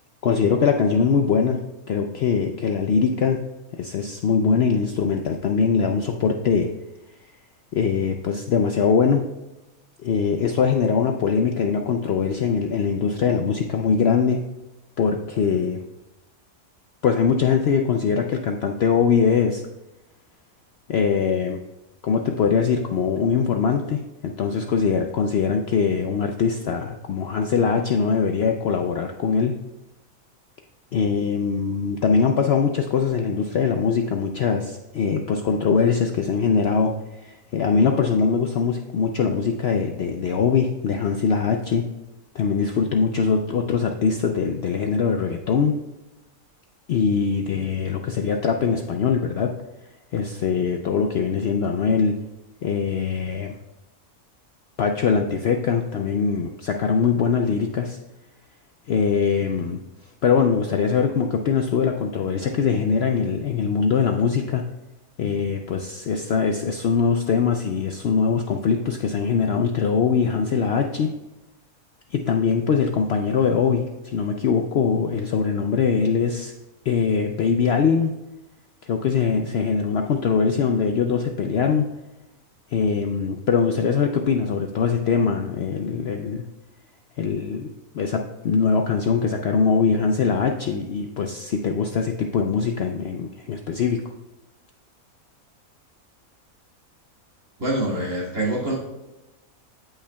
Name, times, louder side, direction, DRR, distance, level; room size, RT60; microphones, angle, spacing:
voice 1, 0.2-1.6 1.9-3.4 3.7-6.7 7.7-9.2 10.0-14.4 15.0-15.8 17.0-19.6 20.9-21.6 22.0-29.5 30.9-36.9 37.2-41.9 42.3-45.8 46.9-49.5 50.1-52.1 52.6-53.5 54.8-58.0 58.9-59.8 60.2-64.7 65.2-71.1 72.1-76.5 76.9-78.1 78.8-81.9 82.7-86.5 87.2-87.7 87.9-94.0, left 6 dB, 65° left, 4 dB, 0.6 m, -22 dB
voice 2, 97.6-98.7, right 1 dB, 60° right, -5 dB, 2.7 m, -25 dB
15.0 x 5.6 x 2.3 m, 1.0 s
omnidirectional pair, 1.5 m